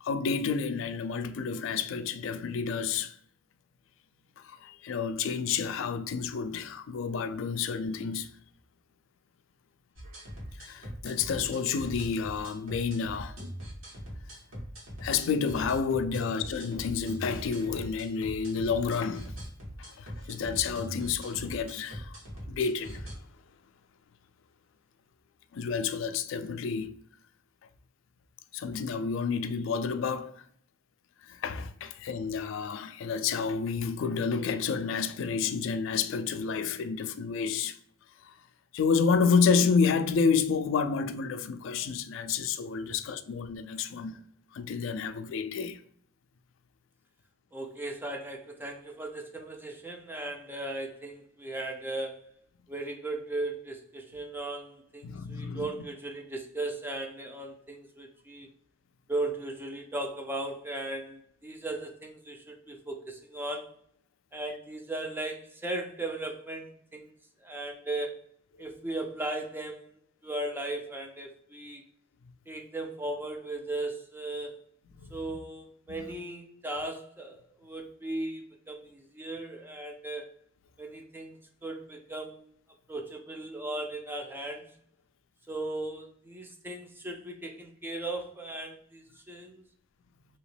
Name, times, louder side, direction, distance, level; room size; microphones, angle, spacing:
voice 1, 0.0-3.2 4.4-8.3 10.6-13.4 15.0-19.3 19.8-22.2 22.5-23.1 25.5-27.0 28.5-30.4 31.2-37.8 38.3-38.4 38.7-44.2 44.5-45.8 55.0-55.7 75.0-75.2 75.9-76.0, left 5 dB, 70° left, 0.3 m, -30 dB
sound 1, 10.0-23.1, equal, 80° right, 1.5 m, -42 dB
voice 2, 47.5-52.3 52.7-58.5 59.1-63.7 64.3-67.1 67.4-68.2 68.6-71.8 72.5-74.6 75.1-80.3 80.8-82.5 82.9-84.7 85.5-89.6, right 2 dB, 10° right, 0.4 m, -37 dB
3.0 x 2.8 x 3.2 m
head